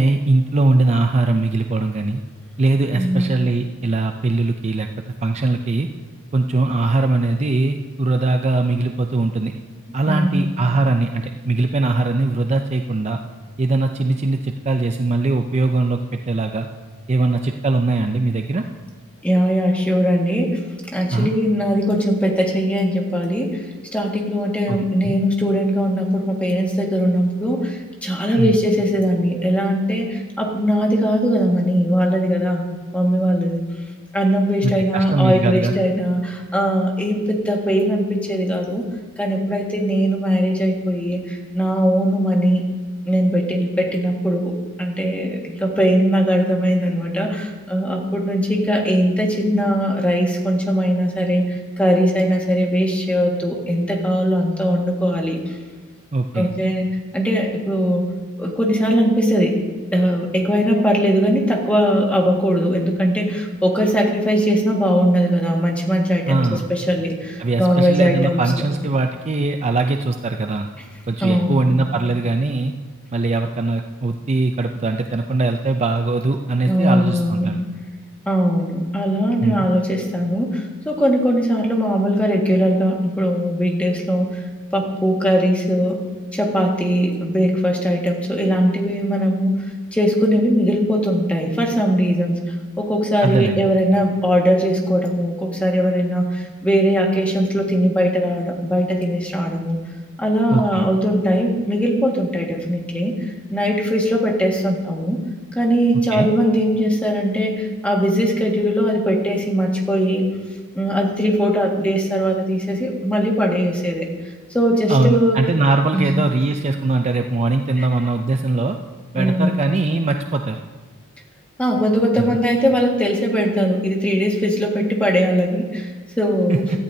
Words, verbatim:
ఇంట్లో వండిన ఆహారం మిగిలిపోవడం గానీ, లేదు హ్మ్. ఎస్పెషల్లీ ఇలా పెళ్ళిళ్ళకి లేకపోతే ఫంక్షన్‌లకి కొంచెం ఆహారం అనేది వృధాగా మిగిలిపోతూ ఉంటుంది. అలాంటి హ్మ్. ఆహారాన్ని అంటే మిగిలిపోయిన ఆహారాన్ని వృధా చేయకుండా ఏదన్నా చిన్ని చిన్ని చిట్కాలు చేసి మళ్ళీ ఉపయోగంలోకి పెట్టేలాగా ఏమన్నా చిట్కాలున్నాయా అండి మీ దగ్గర? యాహ్! యాహ్! ష్యూర్ అండి. ఆ! యాక్చువల్లీ నాది కొంచెం పెద్ద చెయ్యే అని చెప్పాలి. స్టార్టింగ్‌లో అంటే ఓకే. నేను స్టూడెంట్‌గా ఉన్నప్పుడు మా పేరెంట్స్ దగ్గర ఉన్నప్పుడు చాలా హ్మ్. వేస్ట్ చేసేసేదాన్ని. ఎలా అంటే అప్పుడు నాది కాదు కదా మనీ వాళ్ళది కదా! మమ్మీ వాళ్ళది. అన్నం వేస్ట్ అంటే అయినా, కష్టం మీది ఆయిల్ కాదుగా? వేస్ట్ అయినా ఆహ్, ఏం పెద్ద పెయిన్ అనిపించేది కాదు. కానీ ఎప్పుడైతే నేను మ్యారేజ్ అయిపోయి నా ఓన్ మనీ నేను పెట్టి పెట్టినప్పుడు అంటే ఇంకా పెయిన్ నాకు అర్థమైందనమాట. ఆహ్, అప్పటి నుంచి ఇంకా ఎంత చిన్న రైస్ కొంచెమైనా సరే, కర్రీస్ అయినా సరే వేస్ట్ చేయొద్దు. ఎంత కావాలో అంత వండుకోవాలి. ఓకే. ఓకే. అంటే ఇప్పుడు కొన్నిసార్లు అనిపిస్తది. ఆహ్, ఎక్కువైనా పర్లేదు గానీ తక్కువ అవ్వకూడదు. ఎందుకంటే ఒకరు సాక్రిఫైస్ చేసినా బాగుండదు గదా! మంచి మంచి ఆ! ఐటెమ్స్ ఎస్పెషల్లీ అవి నాన్ ఎస్పెషల్లీ వెజ్ ఏదైనా ఐటెమ్స్. ఫంక్షన్స్‌కి వాటికి అలాగే చూస్తారు కదా! కొంచెం ఎక్కువ వండినా అవును. పర్లేదు గానీ, మళ్ళీ ఎవరికన్నా ఉత్తి కడుపుతో అంటే తినకుండా ఎళ్తే బాగోదు అనేసి అవునవును. ఆలోచిస్తుంటారు. అవును. అలా నేను హ్మ్. ఆలోచిస్తాను. సో, కొన్ని కొన్ని సార్లు మామూలుగా రెగ్యులర్‌గా ఇప్పుడు వీక్ డేస్‌లో పప్పు, కర్రీస్, చపాతీ, బ్రేక్‌ఫాస్ట్ ఐటెమ్స్ ఇలాంటివి మనము చేసుకునేవి మిగిలిపోతుంటాయి ఫర్ సమ్ రీజన్స్. ఒక్కొక్కసారి అదేనండి. ఎవరైనా ఆర్డర్ చేసుకోవడము, ఒక్కొక్కసారి ఎవరైనా వేరే అకేషన్స్‌లో తిని బయట రావడం బయట తినేసి రావడము, అలా ఓకే. అవుతుంటాయి. మిగిలిపోతుంటాయి డెఫినెట్‌లీ. నైట్ ఫ్రిడ్జ్‌లో పెట్టేస్తుంటాము. కానీ ఓకే. చాలామంది ఏం చేస్తారంటే, ఆ బిజీ స్కెడ్యూల్‌లో అది పెట్టేసి మర్చిపోయి హ్మ్, అది మూడు, నాలుగు డేస్ తర్వాత తీసేసి మళ్ళీ పడేసేదే. సో, జస్ట్ అవును. అంటే నార్మల్‌గా ఏదో రీయూజ్ చేసుకుందాం అంటే రేపు మార్నింగ్ తిందామన్న ఉద్దేశంలో పెడతారు హ్మ్. కానీ మర్చిపోతారు. ఆ! కొంత అది. కొంతమందయితే వాళ్ళకి తెలిసే పెడతారు. ఇది మూడు డేస్ ఫ్రిడ్జ్‌లో పెట్టి పడేయాలని. సో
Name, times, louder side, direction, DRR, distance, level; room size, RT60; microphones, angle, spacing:
voice 1, 0.0-2.2 2.6-4.9 5.2-5.9 6.3-9.5 9.9-13.2 13.6-16.7 17.1-18.6 21.1-21.3 24.7-24.8 25.0-25.2 28.4-28.5 34.6-35.8 56.1-56.5 66.3-66.6 67.4-70.7 71.1-72.7 73.1-77.5 79.4-79.7 93.2-93.7 100.5-100.9 106.1-106.3 114.9-118.8 119.1-120.6 122.1-122.4 126.5-126.6, right 3 dB, 30° right, 5 dB, 0.5 m, -20 dB
voice 2, 2.9-3.3 9.9-10.5 19.2-20.6 20.9-23.7 23.9-32.6 32.9-33.6 34.1-38.9 39.2-42.6 43.0-44.5 44.8-55.6 56.3-56.9 57.1-58.0 58.4-59.5 59.9-68.7 71.2-71.7 76.7-77.6 78.2-84.4 84.7-86.0 86.3-89.6 89.9-92.4 92.8-99.8 100.2-103.2 103.5-105.2 105.5-110.3 110.7-114.1 114.5-115.4 115.9-116.1 117.8-117.9 119.1-119.6 121.6-125.9 126.2-126.7, equal, 5° left, 0 dB, 1.7 m, -20 dB
17.0 x 13.5 x 2.8 m, 1.4 s
head